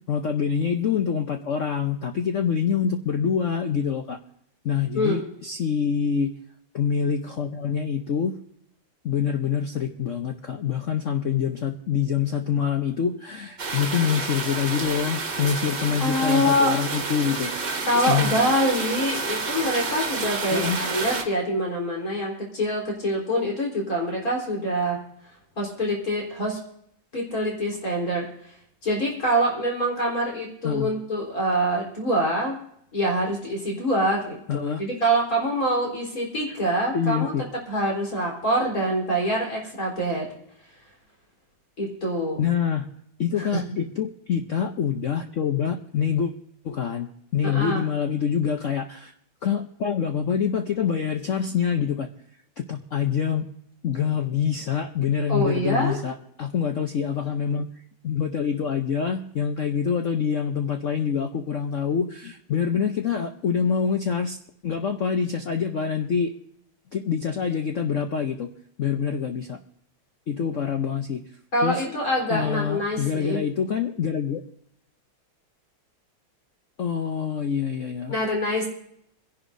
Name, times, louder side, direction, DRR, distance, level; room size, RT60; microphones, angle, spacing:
voice 1, 0.1-4.2 4.6-6.3 6.7-8.3 9.0-17.5 18.1-18.4 20.5-20.8 30.6-30.9 34.5-34.8 36.9-37.4 42.4-42.9 43.2-46.3 46.6-49.1 49.4-52.1 52.6-53.5 53.8-57.7 58.0-64.4 64.6-66.3 66.9-68.5 68.8-69.6 70.3-71.3 71.6-71.8 72.3-74.4 76.8-78.2, left 7 dB, 65° left, 5 dB, 0.7 m, -26 dB
sound 1, 13.6-21.2, right 4 dB, 55° right, 2.3 m, -29 dB
voice 2, 16.0-16.7 17.9-25.0 25.6-26.6 27.1-28.2 28.8-32.6 32.9-37.3 37.7-40.3 41.8-42.4 43.4-43.6 47.4-47.8 55.3-56.0 71.5-73.4 78.1-78.7, equal, 40° left, -2 dB, 4.3 m, -25 dB
27.5 x 11.0 x 2.6 m, 0.74 s
omnidirectional pair, 2.3 m